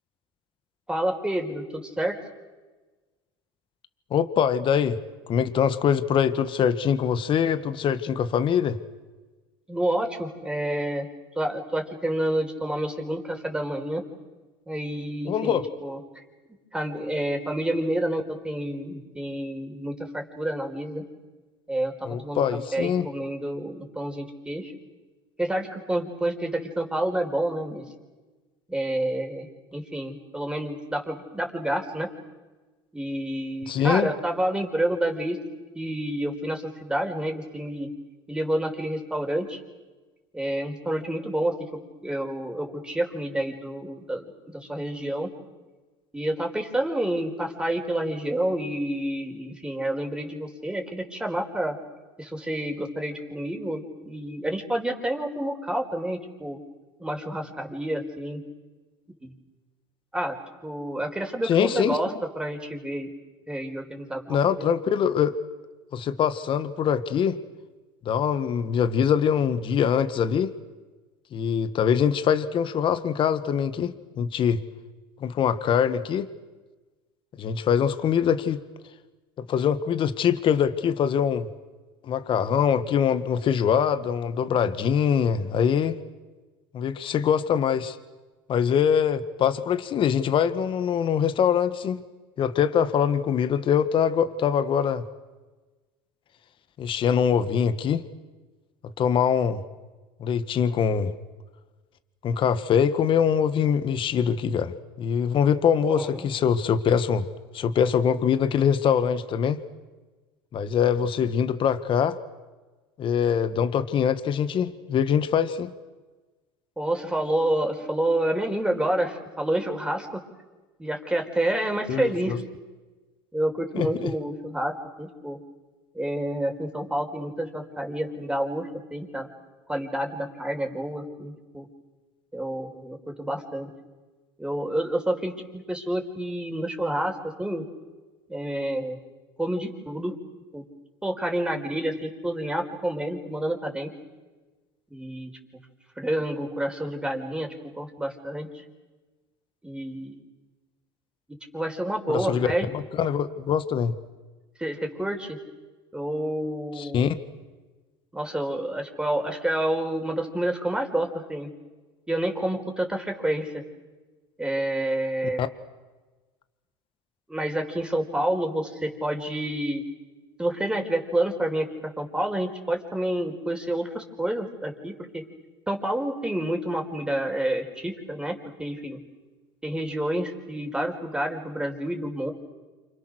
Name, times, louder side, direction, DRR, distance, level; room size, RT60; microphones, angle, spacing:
voice 1, 0.9-2.2 9.7-11.1 11.4-14.0 14.7-16.2 16.7-21.0 21.7-22.4 22.7-24.7 25.4-27.8 28.7-32.1 32.9-35.4 35.7-37.9 38.3-39.6 40.3-45.3 46.1-51.8 52.2-56.6 57.0-58.4 59.2-59.3 60.1-60.3 60.6-63.1 63.5-64.7 105.8-106.3 116.8-120.2 120.8-122.4 123.3-125.4 125.9-129.3 129.7-131.7 132.3-133.7 134.4-137.7 138.3-139.0 139.4-140.2 140.5-140.6 141.0-143.9 144.9-145.3 146.0-148.5 149.6-150.2 151.5-152.7 154.6-155.4 155.9-157.1 158.1-161.5 162.1-163.6 164.4-165.4 167.3-169.8 170.4-175.2 175.7-179.0 179.6-182.3, right 1 dB, 5° right, 3 dB, 4.8 m, -29 dB
voice 2, 4.1-5.0 5.3-8.8 15.3-15.6 22.0-23.1 33.7-34.1 61.4-62.0 64.3-65.4 65.9-67.4 68.1-70.5 71.3-74.6 75.2-76.3 77.4-78.6 79.4-81.5 82.0-86.0 86.7-88.0 88.5-92.0 92.4-95.0 96.8-98.0 99.0-99.6 100.2-101.1 102.2-107.3 107.5-109.6 110.5-112.2 113.0-115.7 121.9-122.4 123.7-124.1 152.1-152.5 152.7-154.0 156.8-157.1 165.4-165.5, left 8 dB, 45° left, 11 dB, 1.8 m, -23 dB
29.5 x 27.0 x 6.6 m, 1.2 s
hypercardioid pair, 90°, 12 cm